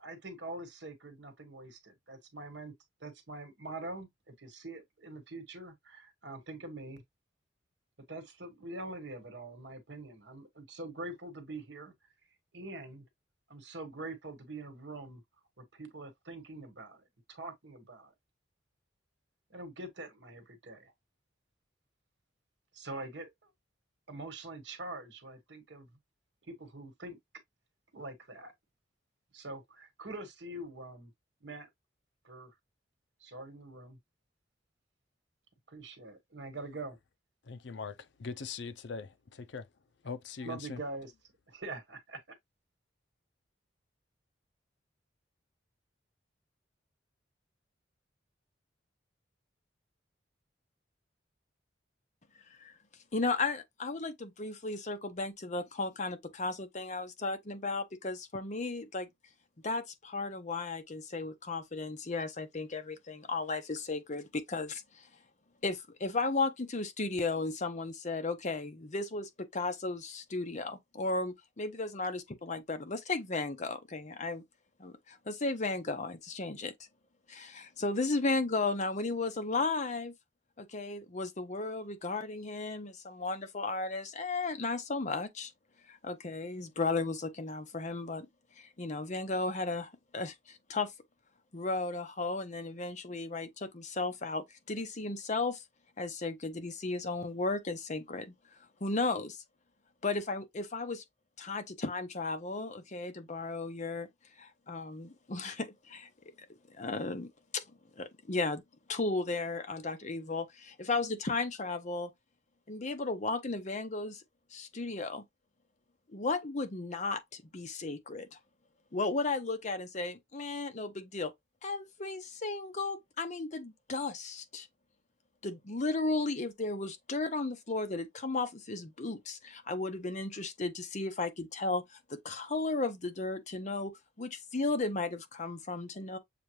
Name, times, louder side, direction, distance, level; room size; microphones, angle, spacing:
voice 1, 0.0-2.7 3.0-4.1 4.4-7.0 8.1-11.9 12.5-13.0 13.5-15.2 15.7-17.0 17.3-18.1 19.5-20.9 22.7-23.5 24.1-25.9 26.5-27.2 27.9-28.5 29.3-31.1 31.4-31.7 32.2-32.5 33.2-34.0 35.7-37.0 40.4-41.1 41.5-42.4, right 2 dB, 70° right, 1.4 m, -44 dB
voice 2, 37.4-39.7 40.0-40.8, left 5 dB, 70° left, 0.5 m, -41 dB
voice 3, 53.1-59.1 59.6-65.1 65.6-74.4 74.8-76.7 77.3-80.1 80.6-85.5 85.9-88.3 88.6-90.9 91.5-95.6 96.0-98.3 98.8-99.4 100.0-101.0 101.4-104.1 104.4-106.1 106.7-107.6 108.0-108.6 108.9-112.1 112.7-114.2 114.5-115.2 116.1-118.4 118.9-121.3 121.6-124.7 125.4-136.2, left 3 dB, 40° left, 0.8 m, -35 dB
7.0 x 2.3 x 3.1 m
head